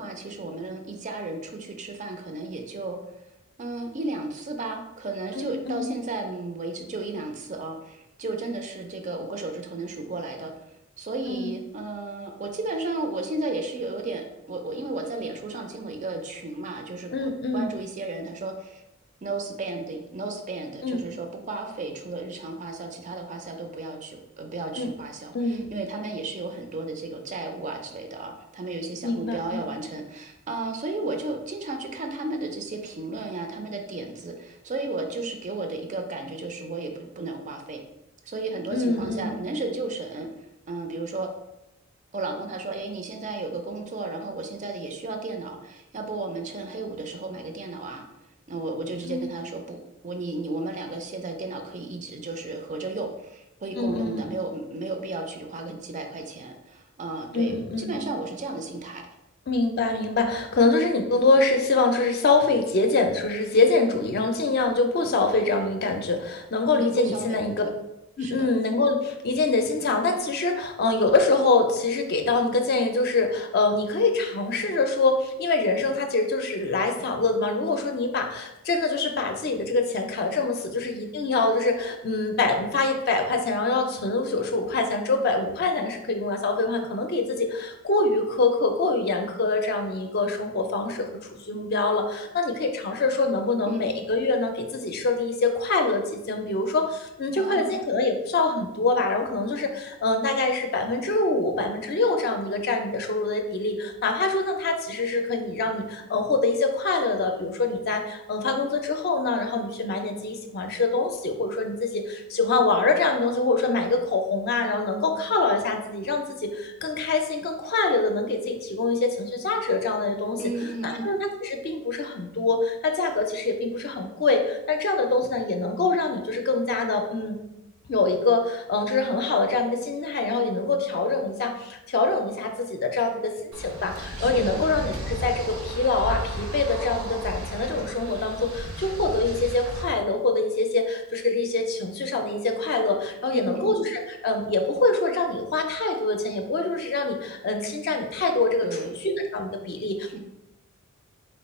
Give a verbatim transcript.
话，其实我们一家人出去吃饭，可能也就嗯一两次吧，可能就到嗯嗯现在嗯为止就一两次啊，就真的是这个五个手指头能数过来的。所嗯以，嗯，我基本上我现在也是有有点，我我因为我在脸书上进了一个群嘛，就是关关注一嗯嗯些人，他说 no spending no spend，就是说不花费，除了日常花销，其他的花销都不要去呃不要去嗯花销，因为嗯，他们也是有很多的这个债务啊之类的啊，他们有一些小目明白，标要完成，啊、所以我就经常去看他们的这些评论呀，他们的点子，所以我就是给我的一个感觉就是我也不不能花费，所以很多情况下嗯能省就省，嗯，比如说我老公他说，哎，你现在有个工作，然后我现在也需要电脑，要不我们趁黑五的时候买个电脑啊？那我我就直接跟他说不，我你你我们两个现在电脑可以一直就是合着用，可以共用的，没嗯有没有必要去花个几百块钱。嗯，对，基本嗯嗯。上我是这样的心态。明白明白，可能就是你更多是希望就是消费节俭，就是节俭主义，然后尽量就不消费这样的一个感觉，能够理嗯，解你不消费，现在一个对，是的。嗯嗯，能够理解你的心情啊。但其实，嗯，有的时候其实给到一个建议就是，呃，你可以尝试着说，因为人生它其实就是来享乐的嘛。如果说你把真的就是把自己的这个钱砍得这么死，就是一定要就是嗯百发一百块钱，然后要存九十五块钱，只有百五块钱是可以用来消费的话，可能给自己过于苛刻、过于严苛的这样的一个生活方式和储蓄目标了。那你可以尝试说，能不能每一个月呢，给自己设定一些快乐基金，比如说，嗯，这快乐金可能也不需要很多吧，然后可能就是，嗯，大概是百分之五、百分之六这样的一个占你的收入的比例，哪怕说呢，它其实是可以让你，呃，获得一些快乐的，比如说你在，嗯，发工资之后呢，然后你去买点自己喜欢吃的东西，或者说你自己喜欢玩儿的这样的东西，或者说买一个口红啊，然后能够犒劳一下自己，让自己更开心、更快乐的，能给自己提供一些情绪价值的这样的一个东西，哪怕说它其实并不是很多，它价格其实也并不是很贵，那这样的东西呢，也能够让你就是更加的嗯。有一个嗯，就是很好的这样的一个心态，然后也能够调整一下，调整一下自己的这样的一个心情吧，然后也能够让你就是在这个疲劳啊、疲惫的这样一个攒钱的这种生活当中，就获得一些些快乐，获得一些些就是一些情绪上的一些快乐，然后也能够就是嗯，也不会说让你花太多的钱，也不会说是让你嗯侵占你太多这个储对，蓄的这样的一个比例，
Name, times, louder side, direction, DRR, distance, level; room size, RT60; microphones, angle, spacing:
voice 1, 0.0-3.0 3.6-10.5 11.0-18.8 19.2-37.8 38.3-40.3 40.7-41.3 42.1-48.0 48.5-59.0 66.7-67.7 68.2-68.5 93.7-93.9 97.3-97.8 120.4-121.1 134.2-134.6 143.3-143.7 148.6-148.9 150.1-150.2, right 2 dB, 35° right, 4 dB, 0.4 m, -33 dB
voice 2, 5.4-6.0 11.3-11.5 17.1-17.7 20.8-21.0 24.8-24.9 25.3-25.7 29.0-29.6 38.7-39.4 49.0-49.3 53.8-54.2 57.3-58.0 59.5-67.6 68.2-127.4 127.9-150.2, left 3 dB, 50° left, 4 dB, 0.5 m, -25 dB
sound 1, 133.5-139.8, equal, 85° right, 0.8 m, -34 dB
4.3 x 2.3 x 4.1 m, 0.89 s
head